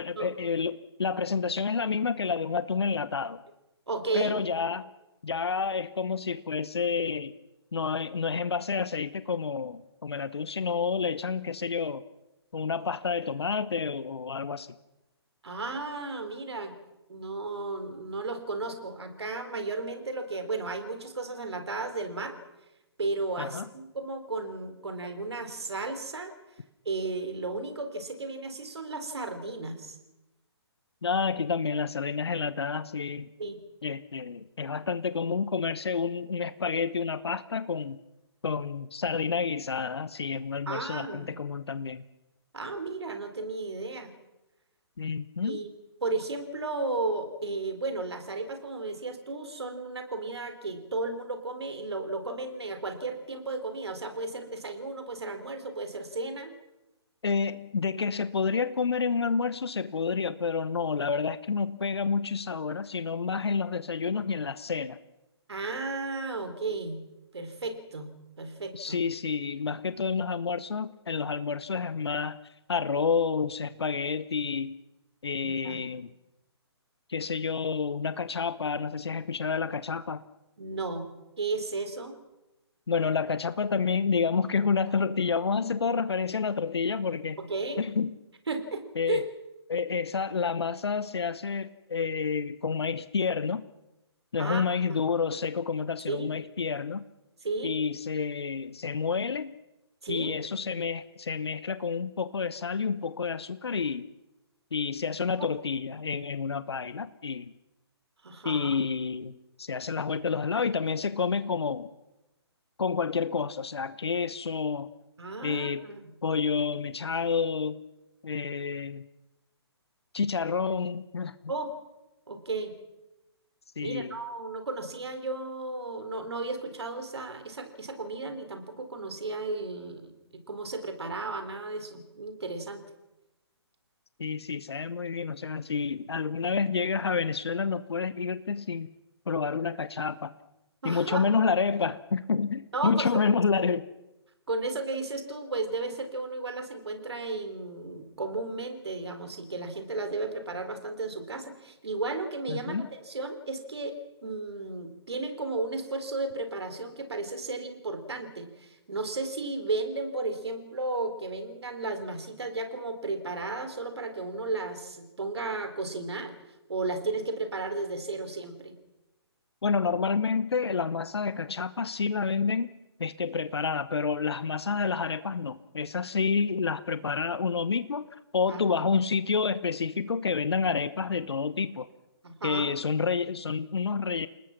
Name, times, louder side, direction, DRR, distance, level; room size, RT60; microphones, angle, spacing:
voice 1, 0.0-3.4 4.1-4.9 5.2-7.3 7.7-12.0 12.5-14.7 23.4-23.6 31.0-33.3 33.8-38.0 38.4-42.0 45.0-45.6 57.2-65.0 68.7-72.4 72.7-74.8 75.2-76.1 77.1-80.2 82.9-87.4 87.8-88.1 89.0-89.3 89.7-93.6 94.3-97.0 97.6-99.5 100.1-104.1 104.7-107.5 108.4-111.9 112.8-114.9 115.4-115.8 116.2-117.8 118.2-119.0 120.1-121.4 123.8-124.2 134.2-138.9 139.3-140.3 140.8-143.9 152.5-152.9 169.6-172.7 173.0-178.0 178.3-181.9 182.4-184.3, left 5 dB, 65° left, 14 dB, 1.0 m, -29 dB
voice 2, 3.9-4.4 15.4-16.7 17.1-22.3 23.0-26.3 26.9-30.0 33.4-33.6 40.7-41.4 42.5-44.1 45.4-45.7 46.0-56.5 65.5-67.0 67.3-68.1 68.4-69.0 75.4-75.8 80.6-81.0 81.4-82.2 87.5-87.8 88.5-89.2 94.4-94.6 96.1-96.3 97.4-97.8 100.0-100.4 105.4-105.5 108.2-108.8 115.2-116.0 121.5-121.7 122.3-122.7 123.8-130.1 130.5-132.8 140.8-141.2 142.7-143.2 144.5-152.8 153.0-153.9 154.2-166.3 166.7-168.7 178.5-178.6 182.2-182.7, right 3 dB, 70° right, 8 dB, 4.0 m, -34 dB
30.0 x 19.5 x 6.0 m, 0.98 s
figure-of-eight pair, 135°, 14 cm